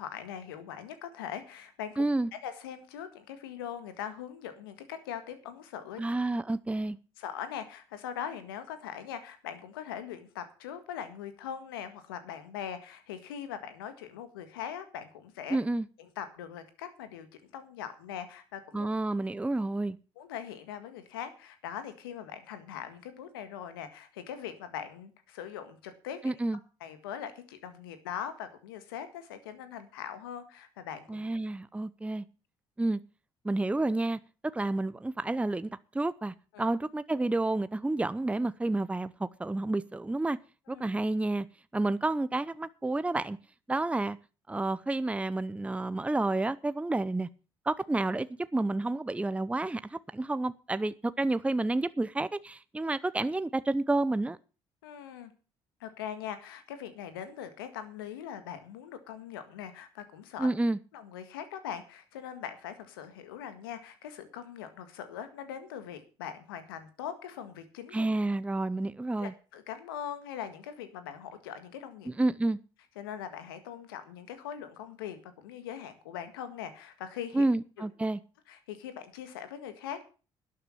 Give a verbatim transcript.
thoại nè, hiệu quả nhất có thể. Bạn cũng có Ừm. thể là xem trước những cái video người ta hướng dẫn những cái cách giao tiếp ứng xử ở À, ô kê. sở nè, và sau đó thì nếu có thể nha, bạn cũng có thể luyện tập trước với lại người thân nè, hoặc là bạn bè. Thì khi mà bạn nói chuyện với một người khác á, bạn cũng sẽ Ừm, ừm. luyện tập được là cái cách mà điều chỉnh tông giọng nè, và cũng Ờ, mình hiểu rồi. muốn thể hiện ra với người khác. Đó, thì khi mà bạn thành thạo những cái bước này rồi nè, thì cái việc mà bạn sử dụng trực tiếp Ừm, những ừm. này với lại cái chị đồng nghiệp đó và cũng như sếp nó sẽ trở nên thành thạo hơn, và bạn cũng À, ô kê. Ừm, mình hiểu rồi nha, tức là mình vẫn phải là luyện tập trước và Ừm. coi trước mấy cái video người ta hướng dẫn để mà khi mà vào thật sự hổng bị sượng, đúng hông? Rất Ừm. là hay nha. Và mình có một cái thắc mắc cuối đó bạn, đó là, ờ, khi mà mình, ờ, mở lời á, cái vấn đề này nè, có cách nào để giúp mà mình hông có bị, gọi là, quá hạ thấp bản thân hông? Tại vì thực ra nhiều khi mình đang giúp người khác ấy, nhưng mà có cảm giác người ta trên cơ mình á. Ừm, thật ra nha, cái việc này đến từ cái tâm lý là bạn muốn được công nhận nè, và cũng sợ Ừm, ừm. lòng người khác đó bạn. Cho nên bạn phải thật sự hiểu rằng nha, cái sự công nhận thật sự á, nó đến từ việc bạn hoàn thành tốt cái phần việc chính của À, rồi, mình hiểu như là rồi. sự cảm ơn hay là những cái việc mà bạn hỗ trợ những cái đồng nghiệp. Ừm, ừm, ừm. Cho nên là bạn hãy tôn trọng những cái khối lượng công việc và cũng như giới hạn của bản thân nè. Và khi hiểu Ừm, ô điều kê. thì khi bạn chia sẻ với người khác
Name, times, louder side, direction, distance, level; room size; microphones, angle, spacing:
voice 1, 0.0-1.9 2.3-6.0 7.2-15.6 16.0-18.9 20.2-26.3 26.8-31.3 36.5-36.7 40.7-40.8 54.8-55.3 55.8-60.5 60.9-68.0 69.2-72.1 73.0-77.5 77.8-77.9 78.5-80.0, left 9 dB, 90° left, 1.7 m, -41 dB
voice 2, 2.0-2.3 6.0-7.0 15.5-15.9 18.7-20.0 26.2-26.6 31.1-32.2 32.8-33.0 33.4-35.7 35.9-40.4 40.7-41.5 41.7-43.4 43.7-44.2 44.5-47.3 47.7-54.4 60.4-60.8 67.9-69.3 72.1-72.6 77.3-78.2, right 2 dB, 10° right, 0.7 m, -30 dB
11.5 x 8.5 x 7.1 m
hypercardioid pair, 60°, 12 cm